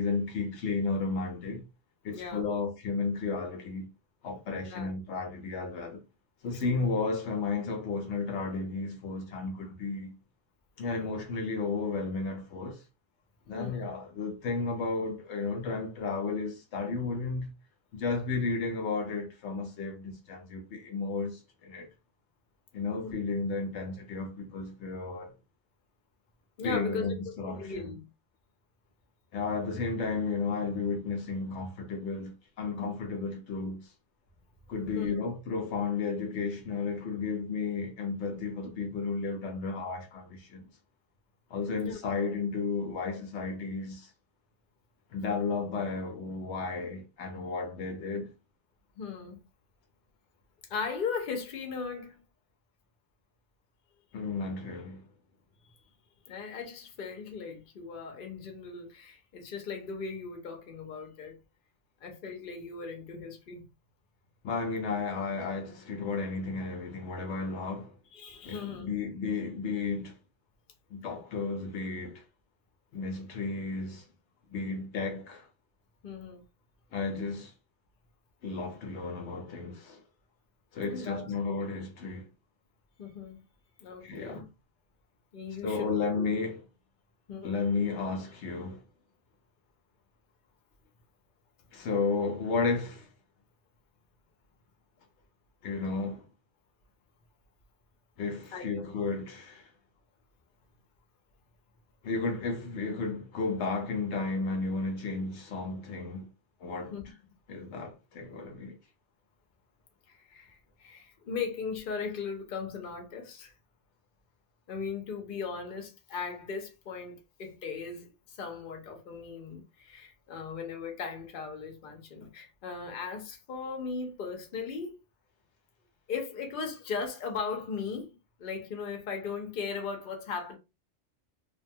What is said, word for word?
isn't ke- clean or romantic. It's Yeah, full of human cruelty, oppression, yeah, and tragedy as well. So seeing wars reminds of personal tragedies firsthand could be, yeah, emotionally overwhelming at first. Then mm, yeah, the thing about you know time travel is that you wouldn't just be reading about it from a safe distance. You'd be immersed in it. You know, feeling the intensity of people's fear, yeah, pain, because it and would be real. destruction. Yeah, at the same time, you know, I'll be witnessing comfortable, uncomfortable truths. Could be, you know, profoundly educational. It could give me empathy for the people who lived under harsh conditions. Also, Yeah, insight into why societies develop by why and what they did. hmm. Are you a history nerd? Mm, not really. I, I just felt like you are in general. It's just like the way you were talking about it. I felt like you were into history. But I mean, I, I, I just read about anything and everything, whatever I love. It, Hmm. be, be, be it doctors, be it mysteries, be it tech. Hmm. I just love to learn about things. So it's just That's not great. about history. Hmm. Yeah. Okay. You So should let go. me Hmm. let me ask you. So what if you know if I you know. could you could if you could go back in time and you want to change something, what is that thing gonna be? Making sure Hitler becomes an artist. I mean, to be honest, at this point, it is somewhat of a meme uh, whenever time travel is mentioned. Uh, as for me personally, if it was just about me, like, you know, if I don't care about what's happening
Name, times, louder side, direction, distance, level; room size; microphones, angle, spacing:
voice 1, 0.0-1.6 2.0-3.9 4.2-6.0 6.4-10.2 10.8-12.8 13.5-17.5 17.9-21.9 22.7-25.3 26.6-27.9 29.3-33.9 34.7-40.7 41.5-44.1 45.1-48.3 54.1-55.1 64.4-67.9 68.4-70.2 70.9-72.2 72.9-74.0 74.5-75.5 76.9-77.5 78.4-80.0 80.7-82.3 84.0-84.5 85.6-86.6 87.4-88.8 91.7-93.1 95.6-96.3 98.2-99.7 102.0-106.3 106.6-106.9 107.5-108.8, left 4 dB, 80° left, 0.9 m, -33 dB
voice 2, 2.1-2.5 4.6-4.9 6.6-6.8 13.5-13.9 23.0-23.1 26.6-27.2 27.5-28.1 34.9-35.2 41.8-42.0 49.0-49.4 50.7-52.2 56.3-61.4 62.0-63.6 68.1-68.9 76.0-76.4 80.8-81.7 83.0-83.4 83.8-84.5 85.3-85.9 86.2-86.3 87.3-87.6 98.5-98.9 106.9-107.0 110.1-113.5 114.7-125.0 126.1-128.1 128.4-130.6, left 5 dB, 55° left, 0.8 m, -38 dB
2.6 x 2.2 x 2.7 m
omnidirectional pair, 1.2 m